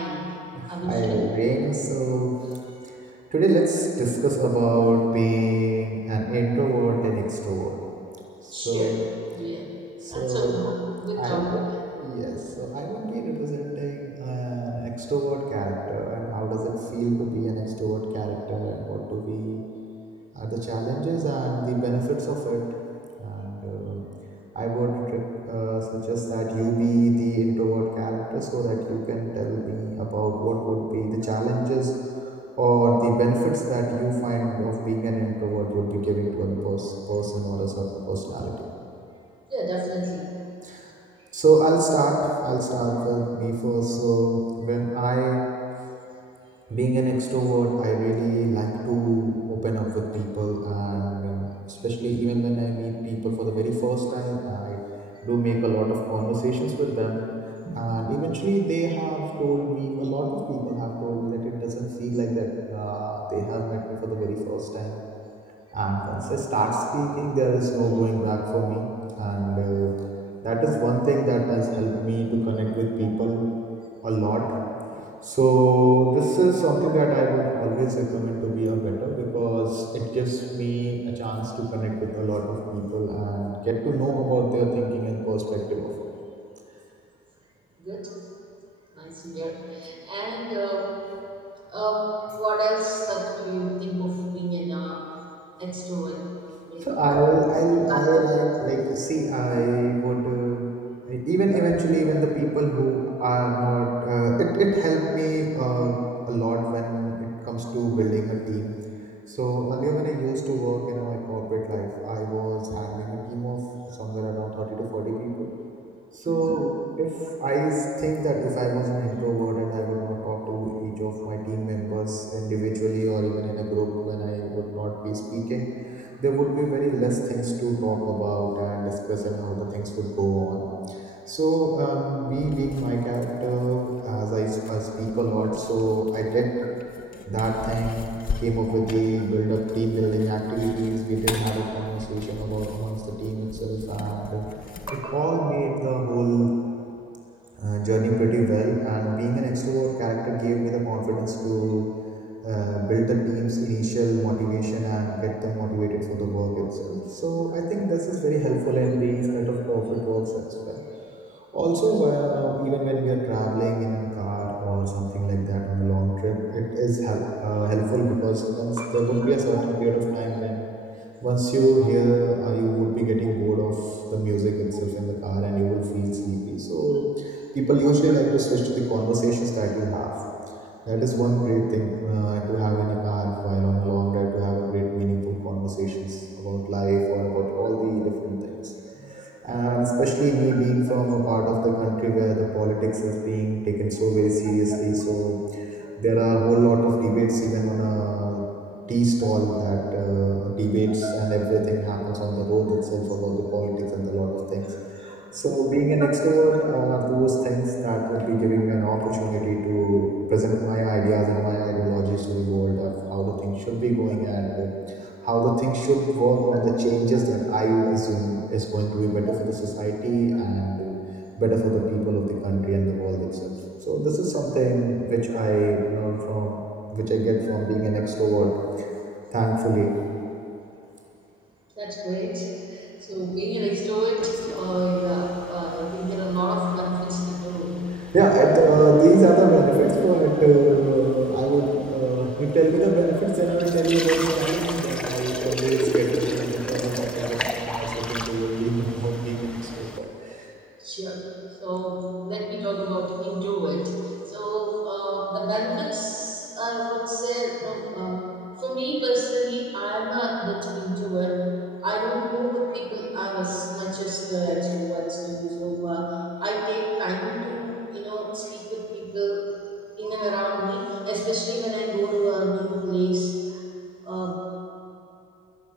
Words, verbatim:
Hi again. So today let's discuss about being an introvert and extrovert. Sure. So Yeah. That's a so good good I topic. will yes. So I will be representing an extrovert character and how does it feel to be an extrovert character and what do we are the challenges and the benefits of it. And uh, I would rec- uh, suggest that you be the introvert character so that you can tell me about what would be the challenges or the benefits that you find of being an introvert you'll be giving to a pers- person or a certain personality. Yeah, definitely. So I'll start. I'll start with me first. So when I being an extrovert, I really like to open up with people, and uh, especially even when I meet people for the very first time, I do make a lot of conversations with them. And eventually, they have told me, a lot of people have told me that it doesn't feel like that uh, they have met me for the very first time. And once I start speaking, there is no going back for me. And uh, that is one thing that has helped me to connect with people a lot. So this is something that I would always recommend to be a better because it gives me a chance to connect with a lot of people and get to know about their thinking and perspective of it. Good. Nice to hear. And uh, uh, what else that you think of being an uh, extrovert? Like, So I'll I'll I like like see I would uh, even eventually even the people who are not uh, it it helped me uh, a lot when it comes to building a team. So earlier when I used to work in my corporate life, I was handling a team of somewhere around thirty to forty people. So if I s- think that if I was an introvert and I would not talk to each of my team members individually or even in a group when I would not be speaking, there would be very less things to talk about and discuss and how the things would go on. So um, me being my character, as I, s- I speak a lot, so I did that thing, came up with the build up team building activities. We did have a conversation about amongst the team itself, and uh, it all made the whole uh, journey pretty well. And being an extrovert character gave me the confidence to uh, build the team's initial motivation and get them motivated for the work itself. So I think this is very helpful in these kind of corporate works as well. Also, uh, even when we are traveling in car or something like that on a long trip, it is help, uh, helpful because once there would be a certain period of time when once you hear uh, you would be getting bored of the music itself in the car and you will feel sleepy. So people usually like to switch to the conversations that you have. That is one great thing uh, to have in a car while on a long drive, to have a great meaningful conversations about life or about all the different things. And especially me being from a part of the country where the politics is being taken so very seriously, so there are a whole lot of debates even on a tea stall, that uh, debates and everything happens on the road itself about the politics and a lot of things. So being an extrovert are those things that would be giving me an opportunity to present my ideas and my ideologies to the world of how the things should be going, and uh, how the things should work on the changes that I assume is going to be better for the society and uh, better for the people of the country and the world itself. So this is something which I learned from, which I get from being an extrovert, thankfully. that's great. So, being an extrovert, uh, yeah, uh, I think there are a lot of benefits to do. Yeah, at the, uh, these are the benefits, but uh, I would, uh, you tell me the benefits, then I will tell you about the challenges that I always get into when it comes to talk, uh, speaking to you being about being an extrovert. Sure. So let me talk about introvert. So uh, the benefits, I would say, no. Uh, for me personally, I'm a bit introvert. I don't move with people as much as the extroverts do. So uh, I take time to you know speak with people in and around me, especially when I go to a new place. Uh,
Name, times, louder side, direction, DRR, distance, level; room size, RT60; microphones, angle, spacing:
voice 1, 0.0-1.2 2.7-2.8 8.5-9.0 9.3-9.7 10.1-11.6 13.7-13.8 19.5-19.7 31.2-31.3 39.5-40.4 55.3-55.4 57.6-57.9 87.8-88.2 88.9-90.9 91.7-95.1 95.6-96.2 96.7-97.3 97.9-98.2 116.2-116.6 127.9-128.0 144.9-145.1 168.8-168.9 188.9-189.3 194.7-194.8 195.8-195.9 199.2-199.3 201.0-201.1 202.7-202.8 204.7-205.3 217.1-217.2 219.2-219.3 220.3-220.5 227.5-227.6 231.8-237.9 250.8-251.3 251.6-258.3 258.6-261.5 261.8-269.5 270.0-273.6 274.0-274.3, right 1 dB, 25° right, 0 dB, 8.0 m, -28 dB
voice 2, 0.5-2.3 3.3-7.8 8.4-9.0 10.0-10.6 11.2-11.4 12.0-19.6 20.3-22.6 23.2-24.0 24.5-31.9 32.6-38.5 40.6-40.9 41.3-45.5 46.7-54.8 55.2-57.2 57.7-64.9 65.7-68.9 69.2-69.9 70.4-73.4 74.0-74.5 74.9-85.9 96.8-100.7 101.1-105.9 106.3-108.7 109.3-113.6 114.0-114.7 114.9-115.5 116.1-116.7 117.0-131.0 131.3-136.5 137.3-138.1 138.4-144.4 145.1-146.5 147.6-151.9 152.4-160.8 161.5-170.7 171.2-180.1 180.9-188.4 188.6-188.7 189.1-195.7 196.0-198.4 198.9-204.7 205.0-214.7 215.0-221.0 221.4-223.5 223.9-226.6 226.9-228.5 228.8-228.9 229.3-229.9 238.1-250.5, right 3 dB, 40° right, 2 dB, 6.2 m, -24 dB
sound 1, 132.3-144.9, left 5 dB, 45° left, 2.3 m, -38 dB
sound 2, 234.2-250.0, left 1 dB, 5° left, 1.8 m, -34 dB
29.0 x 22.0 x 7.6 m, 2.8 s
cardioid pair, 90°, 20 cm